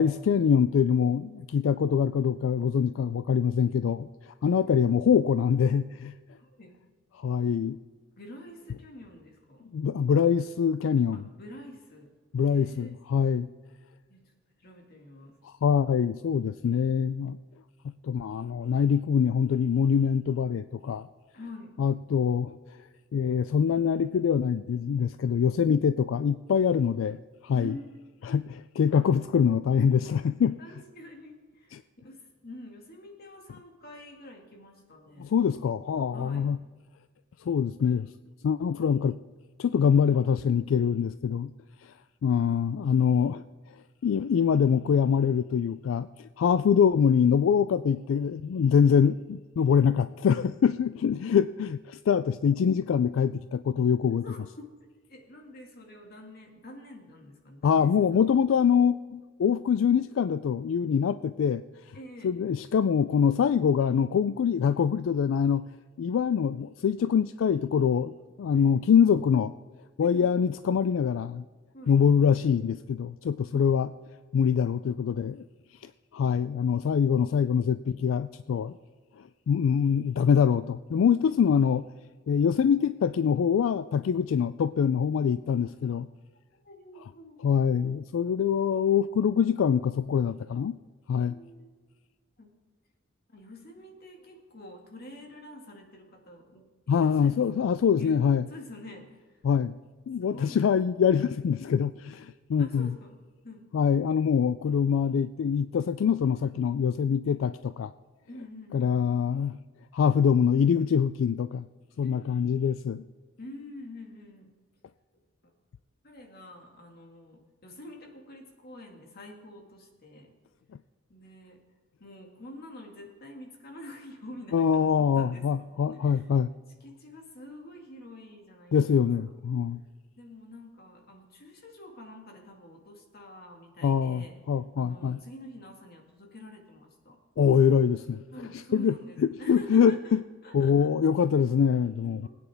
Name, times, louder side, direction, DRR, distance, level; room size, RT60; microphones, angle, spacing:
voice 1, 0.0-6.1 7.2-7.8 9.7-11.2 12.3-13.5 15.4-17.4 17.8-21.1 21.8-22.6 23.1-27.7 28.3-30.6 35.2-36.6 37.4-38.1 38.4-39.2 39.6-41.5 41.8-41.9 42.2-43.4 44.0-54.2 57.6-61.6 62.2-65.7 66.0-69.5 70.0-71.4 71.9-73.9 74.3-75.4 75.8-78.7 79.5-81.9 82.3-86.1 87.4-90.8 91.1-91.4 96.9-98.5 99.4-99.8 100.1-103.0 103.7-107.9 108.7-109.6 109.9-111.7 112.0-113.0 124.5-126.5 128.7-129.8 133.8-135.2 137.4-138.2 138.7-138.9 139.2-140.2 140.5-142.3, left 7 dB, 75° left, 13 dB, 0.3 m, -24 dB
voice 2, 6.4-6.8 8.2-9.7 11.1-12.1 12.5-13.0 14.1-14.3 14.6-15.4 21.3-21.8 27.5-27.9 29.8-29.9 30.6-35.3 36.1-36.5 54.2-54.7 55.1-58.4 61.9-62.3 68.5-68.8 70.0-70.3 71.7-72.0 73.5-73.7 81.3-81.4 86.5-87.5 91.2-91.7 92.4-92.5 93.3-97.4 98.0-99.4 100.2-100.9 102.6-103.2 103.4-103.7 108.3-108.9 112.0-112.3 113.4-114.6 116.0-120.3 121.1-121.6 122.0-126.3 126.8-129.3 130.2-134.4 134.8-137.2 138.3-140.2 140.4-140.9 142.0-142.3, left 1 dB, 50° left, 2 dB, 2.0 m, -47 dB
20.5 x 9.3 x 3.5 m, 1.5 s
head